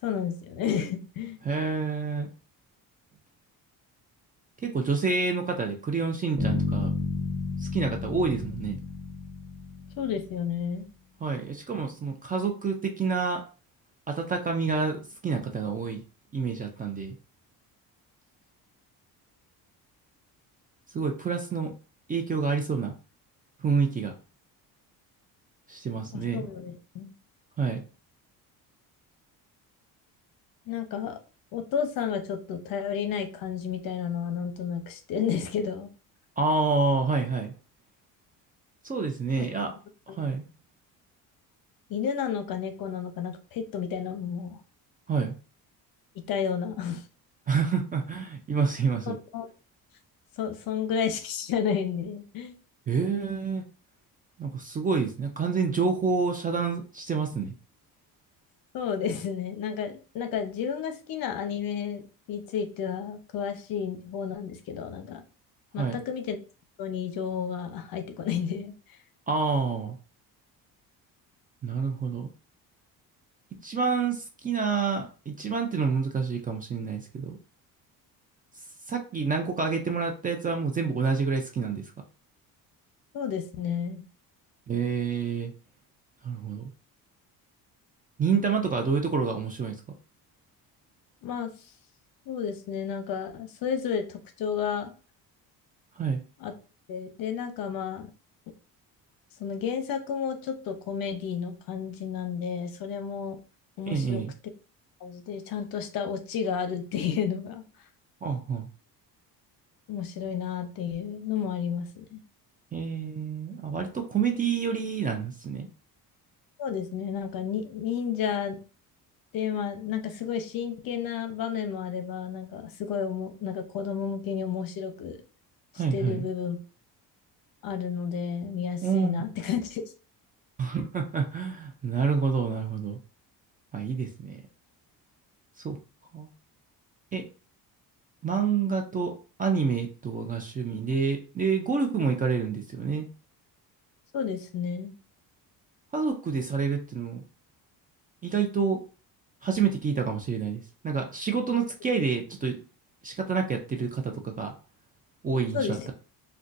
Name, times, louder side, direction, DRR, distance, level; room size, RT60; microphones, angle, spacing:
voice 1, 0.0-1.4 10.0-10.9 26.1-27.1 30.7-31.2 31.5-35.9 39.4-39.5 41.9-44.6 46.3-47.0 49.1-49.5 50.4-52.5 58.7-62.0 62.3-65.2 65.7-66.4 66.8-68.7 83.1-84.0 91.2-91.5 92.3-94.9 96.4-96.5 96.9-98.1 99.4-103.4 103.8-104.2 105.0-107.6 109.9-112.2 116.6-118.6 119.3-125.2 125.9-126.6 127.6-129.8 144.1-144.9 155.5-155.9, left 7 dB, 60° left, 7 dB, 0.7 m, -31 dB
voice 2, 1.4-2.3 4.6-6.9 7.6-8.8 11.2-13.4 14.1-16.0 16.3-17.2 20.9-21.7 22.1-22.9 23.6-24.1 25.7-26.5 27.6-27.8 36.4-37.5 38.8-39.7 40.1-40.4 45.1-45.4 47.5-49.2 52.9-53.6 54.4-57.5 65.8-66.0 69.3-70.0 71.6-72.3 73.6-77.4 78.9-81.9 84.7-85.5 86.2-86.7 88.2-89.8 96.0-96.2 103.9-104.3 108.2-108.7 112.7-115.7 125.8-126.3 128.8-129.3 130.6-133.0 133.7-134.4 135.6-135.8 136.1-136.3 137.1-137.2 138.2-143.1 145.9-147.2 148.2-148.8 149.4-152.6 153.0-154.5 155.2-155.9, right 5 dB, 25° right, 3 dB, 0.3 m, -28 dB
Bass guitar, 6.4-10.4, left 4 dB, 45° right, 1.2 m, -31 dB
3.8 x 2.2 x 2.5 m, 0.35 s
cardioid pair, 135°, 39 cm